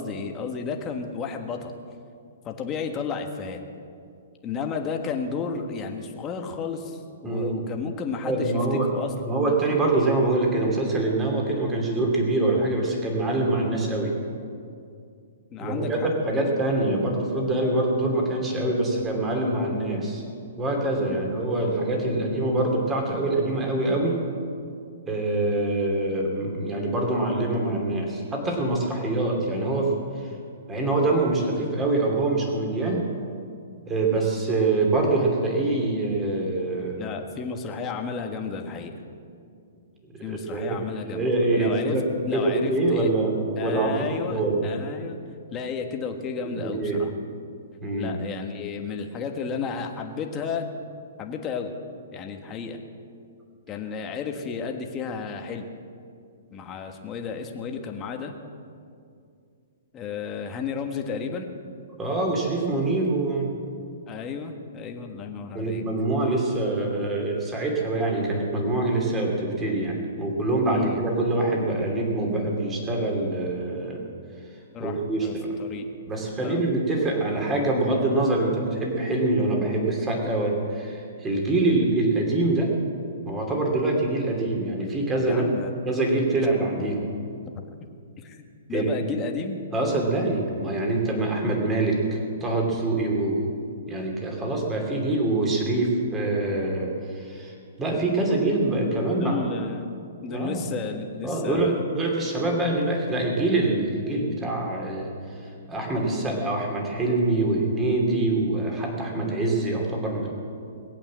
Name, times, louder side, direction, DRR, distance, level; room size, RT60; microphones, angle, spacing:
voice 1, 0.0-1.7 2.4-3.6 4.4-9.1 15.5-16.4 37.0-38.9 40.2-42.0 42.2-43.1 43.6-45.2 45.5-47.1 48.0-50.7 51.2-51.7 52.1-52.8 53.7-55.7 56.5-58.4 59.9-61.5 64.1-65.8 70.7-71.0 74.7-75.9 76.4-76.6 85.3-85.7 86.3-86.4 87.5-87.6 88.2-88.4 88.7-89.6 99.2-100.0 100.2-101.8, left 5 dB, 20° left, 4 dB, 1.5 m, -32 dB
voice 2, 7.2-7.7 8.2-8.9 9.2-14.1 15.6-20.2 20.6-24.2 25.1-29.9 30.2-30.3 30.7-33.0 33.9-37.1 40.1-42.0 42.3-43.3 43.6-44.7 46.4-47.0 47.8-48.2 62.0-63.5 65.5-74.0 74.8-75.6 76.1-82.7 83.3-85.4 85.9-87.0 88.7-88.9 89.7-93.5 93.9-97.5 97.8-99.4 100.3-100.6 101.2-105.1 105.7-110.3, right 2 dB, 15° right, 0 dB, 2.9 m, -25 dB
20.5 x 8.7 x 7.5 m, 2.4 s
hypercardioid pair, 150°, 0 cm